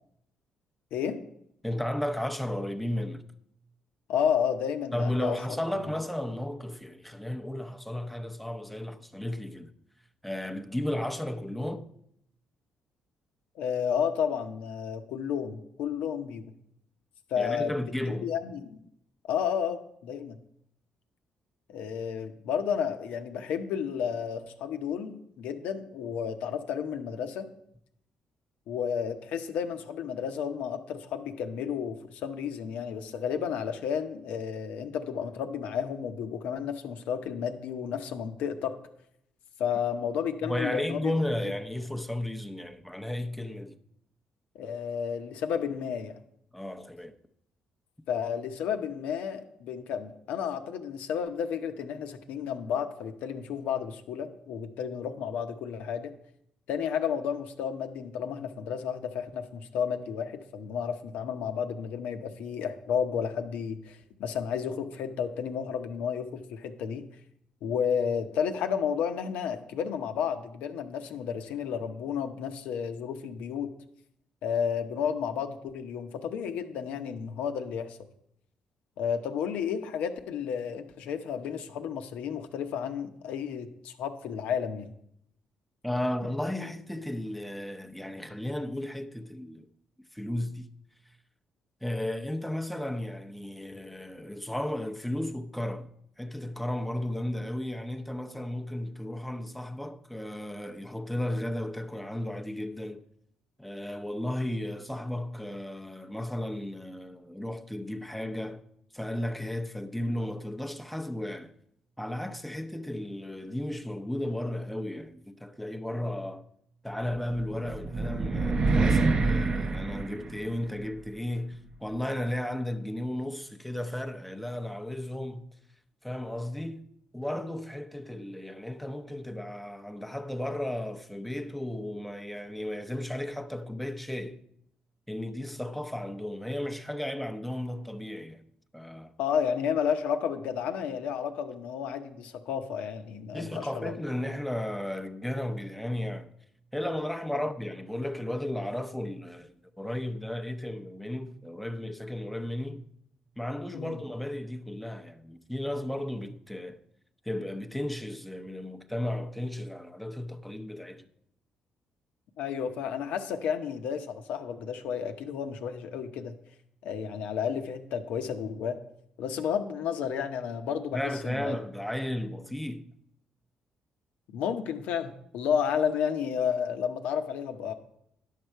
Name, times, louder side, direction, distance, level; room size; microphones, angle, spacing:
voice 1, 1.6-3.2 4.9-9.7 10.2-11.9 17.4-18.3 40.4-43.8 46.5-47.2 85.8-89.7 90.1-90.7 91.8-95.9 96.2-103.0 103.6-108.6 108.9-111.5 112.0-116.5 116.8-125.5 126.0-126.8 127.1-134.4 135.1-138.4 138.7-139.1 143.3-146.3 146.7-152.9 153.4-156.8 157.2-161.1 170.9-172.9, left 1 dB, 5° left, 0.7 m, -34 dB
voice 2, 4.1-5.4 13.5-16.4 17.3-17.7 18.1-18.8 19.3-20.4 21.7-27.5 28.7-38.7 39.6-41.1 41.4-41.5 44.5-46.2 48.1-56.1 56.7-67.0 67.6-73.7 74.4-78.0 79.0-84.9 139.2-143.9 147.3-147.4 153.7-154.0 162.4-166.3 166.8-168.8 169.2-171.6 174.3-177.7, left 7 dB, 85° left, 0.8 m, -32 dB
sound 1, 117.3-120.8, right 3 dB, 40° right, 0.6 m, -26 dB
11.0 x 6.7 x 4.5 m
cardioid pair, 90°, 2 cm